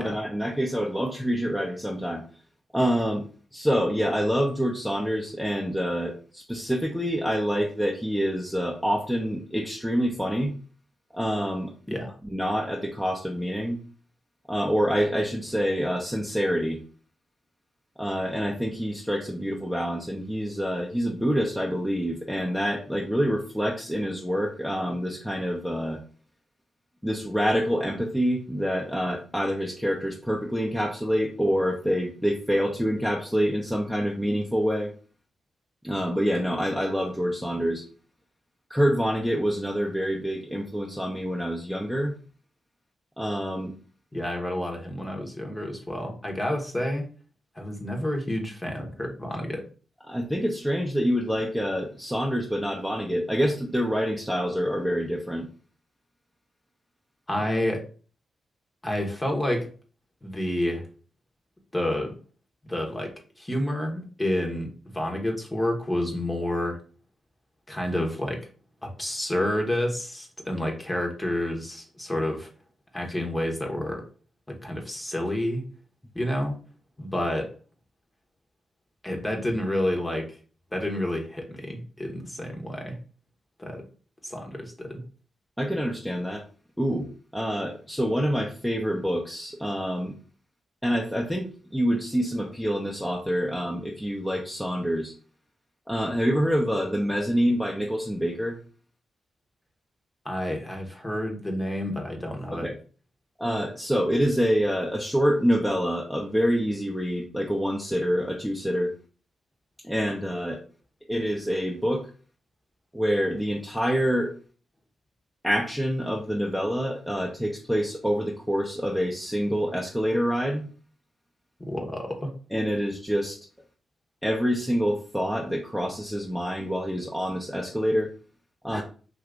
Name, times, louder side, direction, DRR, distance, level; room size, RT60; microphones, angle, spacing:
voice 1, 0.0-2.2 2.7-3.3 3.5-10.5 11.1-12.0 12.3-13.8 14.5-16.8 18.0-26.0 27.0-34.9 35.8-37.8 38.7-42.1 43.2-43.7 50.1-55.5 85.6-86.4 86.8-87.1 87.3-90.1 90.8-95.1 95.9-98.6 102.5-102.7 103.4-108.9 109.8-110.6 111.1-112.1 112.9-114.3 115.4-120.6 122.5-123.4 124.2-128.1 128.6-128.8, equal, ahead, -2 dB, 0.7 m, -26 dB
voice 2, 44.1-47.1 47.6-49.6 57.3-57.8 58.8-59.7 60.2-60.9 61.7-62.1 62.6-66.8 67.7-68.5 68.8-72.5 72.9-74.0 74.5-75.7 76.1-76.6 77.0-77.5 79.0-80.4 80.7-83.0 83.6-83.9 84.2-85.0 100.2-102.7 121.7-122.3 128.7-128.8, left 1 dB, 20° left, 1 dB, 1.0 m, -29 dB
2.7 x 2.5 x 3.4 m, 0.39 s
supercardioid pair, 40°, 0 cm